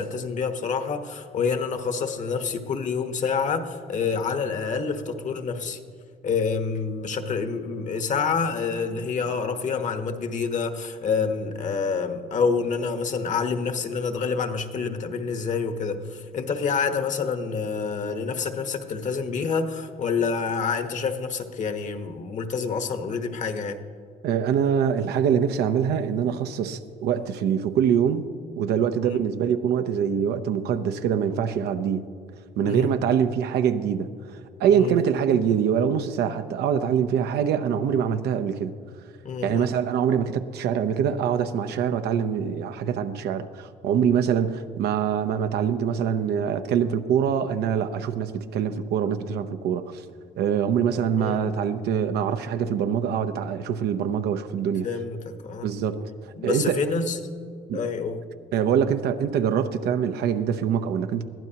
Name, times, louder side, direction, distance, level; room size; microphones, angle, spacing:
voice 1, 0.0-5.8 6.2-23.8 29.0-29.2 32.6-32.9 34.7-35.0 39.2-39.7 51.2-51.3 54.8-55.7 56.4-57.2 57.7-58.2, left 5 dB, 45° left, 1.2 m, -27 dB
voice 2, 24.2-28.3 28.6-32.0 32.6-38.7 39.4-50.0 50.4-54.9 55.6-56.8 57.7-57.8 58.5-61.2, right 8 dB, 75° right, 0.7 m, -24 dB
21.5 x 15.0 x 2.9 m
cardioid pair, 110°, 17 cm